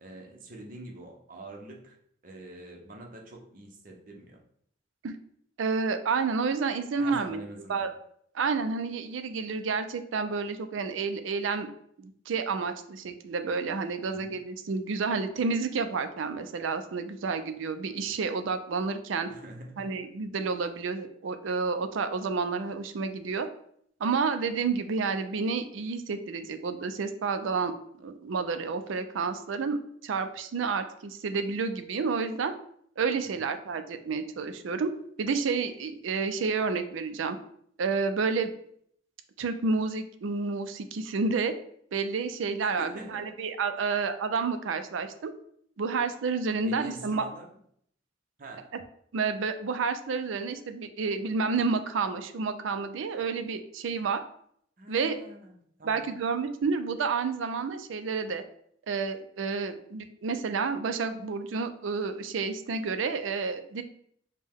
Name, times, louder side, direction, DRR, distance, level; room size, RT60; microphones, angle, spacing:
voice 1, 0.0-2.0 2.2-4.4 7.0-7.9 14.1-14.3 19.3-19.9 33.2-33.5 42.6-43.3 46.6-47.5 48.4-48.7 54.8-56.1, right 2 dB, 45° right, 1 dB, 0.7 m, -45 dB
voice 2, 5.6-7.4 7.7-7.9 8.3-11.7 12.0-19.3 19.8-23.5 24.0-27.7 28.0-29.8 30.0-32.5 33.0-34.9 35.2-37.4 37.8-38.5 39.4-41.5 41.9-45.3 45.8-47.2 49.1-54.2 54.9-55.2 55.8-58.4 58.9-63.8, right 4 dB, 80° right, 8 dB, 0.4 m, -30 dB
5.2 x 2.2 x 3.5 m, 0.67 s
head